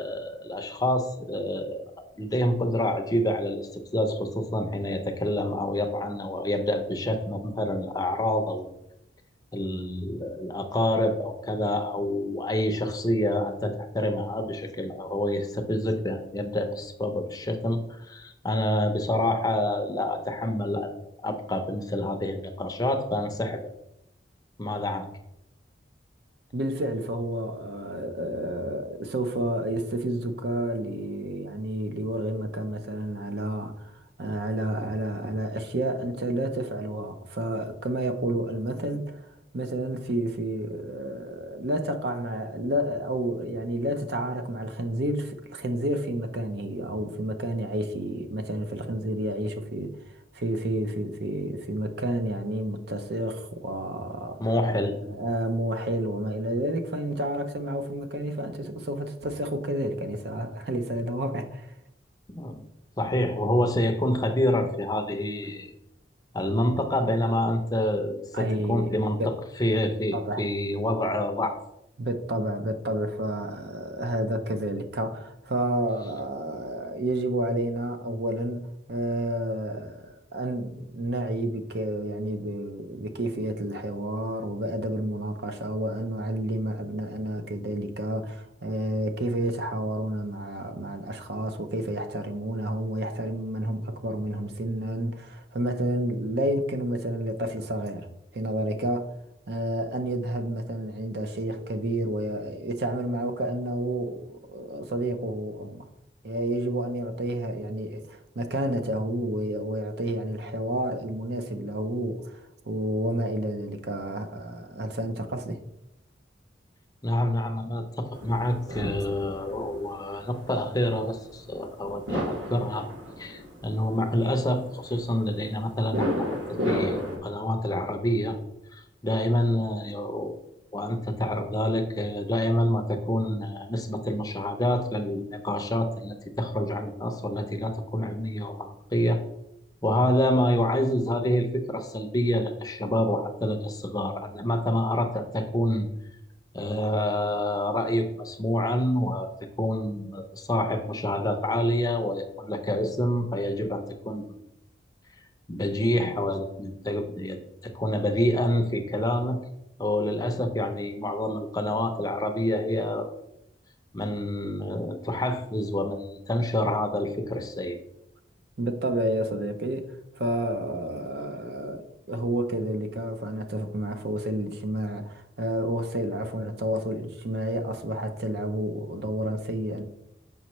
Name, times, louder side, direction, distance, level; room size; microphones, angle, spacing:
voice 1, 0.0-8.7 9.5-21.0 21.2-23.6 24.6-25.1 54.4-55.0 62.3-62.6 63.0-65.7 66.3-69.3 69.6-71.6 117.0-122.9 123.2-126.4 126.7-128.4 128.7-130.3 130.7-139.2 139.8-145.9 146.5-149.3 149.6-154.4 155.5-159.4 159.8-163.1 163.9-167.8, left 1 dB, 20° left, 0.6 m, -27 dB
voice 2, 26.5-39.2 39.5-49.9 50.3-54.4 55.1-61.7 68.3-68.9 69.2-69.3 70.1-70.4 72.0-78.6 78.9-98.1 98.3-99.1 99.5-105.9 106.2-115.6 168.6-169.9 170.2-171.8 172.1-179.8, right 1 dB, 60° right, 0.7 m, -30 dB
sound 1, 118.1-127.2, equal, 85° right, 1.9 m, -33 dB
7.0 x 5.2 x 3.1 m
head